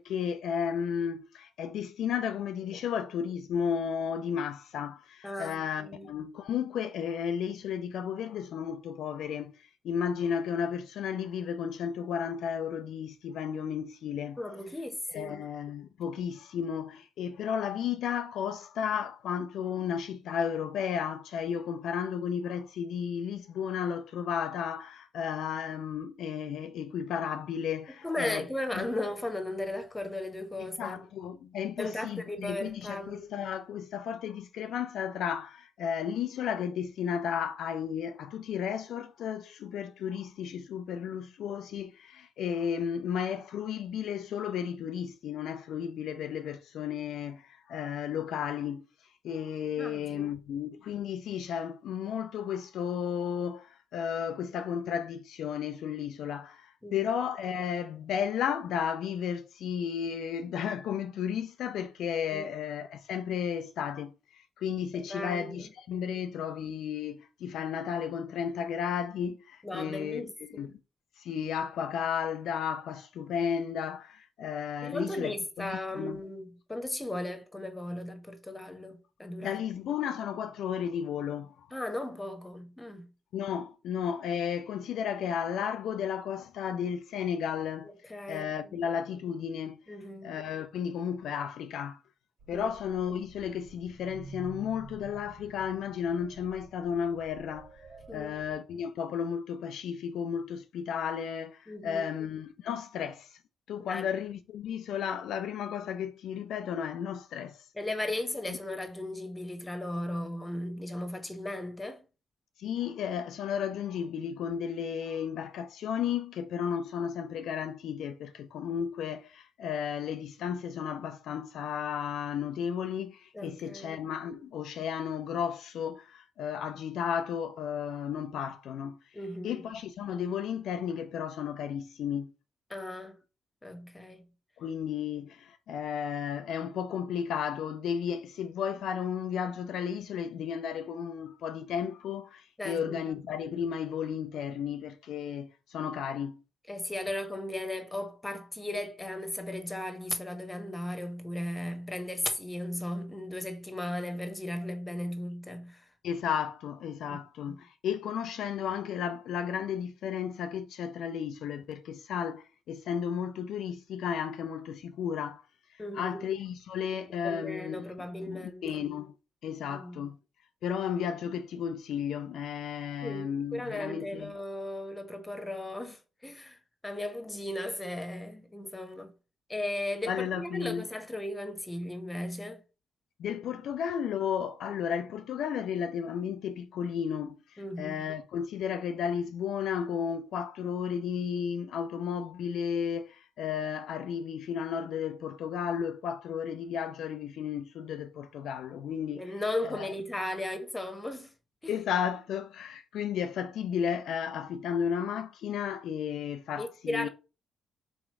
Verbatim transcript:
che ehm, è destinata, come ti dicevo, al turismo di massa. Ah, Eh, comunque eh, le isole di Capo Verde sono molto povere. Immagina che una persona lì vive con centoquaranta euro di stipendio mensile, ma pochissimo. eh, pochissimo, e però la vita costa quanto una città europea, cioè io comparando con i prezzi di Lisbona l'ho trovata ehm, e- equiparabile. E Come, eh, come fanno, fanno ad andare d'accordo le due cose? Esatto, è È un tratto di impossibile, quindi c'è povertà. questa, questa forte discrepanza tra eh, l'isola che è destinata ai- a tutti i resort super turistici, super lussuosi, ehm, ma è fruibile solo per i turisti, non è fruibile per le persone eh, locali. E, Ottimo. mm, quindi sì, c'è molto questo, eh, questa contraddizione sull'isola. Mm. Però è bella da viversi da- come turista perché Mm. eh, è sempre estate, quindi Che se ci vai a bello. dicembre trovi, ti fai il Natale con trenta gradi, No, e, bellissimo. sì, acqua calda, acqua stupenda, E eh, quanto l'isola è dista, piccolissima. mm, quanto ci vuole come volo dal Portogallo? La Da durata? Lisbona sono quattro ore di volo. Ah, non poco. Mm. No, no, eh, considera che è a largo della costa del Senegal, Ok. eh, quella latitudine, Mhm. eh, quindi comunque Africa. Mm. Però sono isole che si differenziano molto dall'Africa, immagina non c'è mai stata una guerra, Mm. eh, quindi è un popolo molto pacifico, molto ospitale, Mhm. ehm, no stress. Tu quando Bello. arrivi sull'isola la prima cosa che ti ripetono è no stress. E le varie isole sono raggiungibili tra loro, mm, diciamo, facilmente? Sì, eh, sono raggiungibili con delle imbarcazioni che però non sono sempre garantite perché comunque eh, le distanze sono abbastanza notevoli e Ok. se c'è ma- oceano grosso, eh, agitato, eh, non partono. E poi Mhm. ci sono dei voli interni che però sono carissimi. Ah, ok. Quindi eh, è un po' complicato. Devi, se vuoi fare un viaggio tra le isole, devi andare con un po' di tempo e Eh sì. organizzare prima i voli interni perché sono cari. Eh sì, allora conviene o partire e sapere già l'isola dove andare, oppure prendersi, non so, due settimane per girarle bene tutte. Esatto, esatto. E conoscendo anche la, la grande differenza che c'è tra le isole, perché Sal, essendo molto turistica, è anche molto sicura. Mhm. Altre isole, O meno, ehm, probabilmente. meno, Mm. esatto. Però è un viaggio che ti consiglio, è Sì, sicuramente veramente. lo, lo proporrò a mia cugina se, insomma. E del Vale la Portogallo pena. cos'altro mi consigli invece? Del Portogallo, allora il Portogallo è relativamente piccolino, Mhm. eh, considera che da Lisbona con quattro ore di automobile eh, arrivi fino al nord del Portogallo e quattro ore di viaggio arrivi fino in sud del Portogallo, quindi E non come eh, l'Italia, insomma. esatto, quindi è fattibile eh, affittando una macchina e Mi ispira farsi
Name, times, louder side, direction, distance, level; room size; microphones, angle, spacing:
voice 1, 0.0-14.4 15.1-28.5 28.7-28.9 30.8-48.9 49.2-70.3 70.6-70.7 71.2-76.2 79.4-81.7 83.3-87.9 88.3-89.8 90.2-92.0 92.5-97.8 98.1-103.4 103.7-107.6 112.6-129.0 129.4-132.3 134.6-146.4 156.0-165.4 165.7-167.9 168.3-169.1 169.4-170.2 170.6-174.3 180.1-180.8 183.2-199.2 199.6-199.9 201.7-207.1, left 8 dB, 75° left, 0.3 m, -33 dB
voice 2, 5.2-6.1 14.4-15.4 28.0-31.0 31.8-33.5 49.8-50.3 56.8-57.1 62.3-62.5 64.9-65.7 69.6-70.6 74.8-79.6 81.7-83.1 87.8-88.8 89.9-90.3 92.5-92.7 98.1-98.5 101.7-102.0 103.9-104.1 107.7-112.0 123.3-124.0 129.1-129.6 132.7-133.2 133.6-134.2 142.6-143.2 146.7-155.8 157.1-157.2 157.5-157.6 165.8-166.2 167.2-168.8 169.7-170.0 173.0-176.6 176.8-179.1 179.5-182.6 187.6-188.0 199.1-201.3 201.6-201.7 206.6-207.1, left 1 dB, 20° left, 1.2 m, -36 dB
sound 1, 92.4-98.5, right 3 dB, 85° right, 2.3 m, -50 dB
3.5 x 3.1 x 4.6 m
supercardioid pair, 60°, 0 cm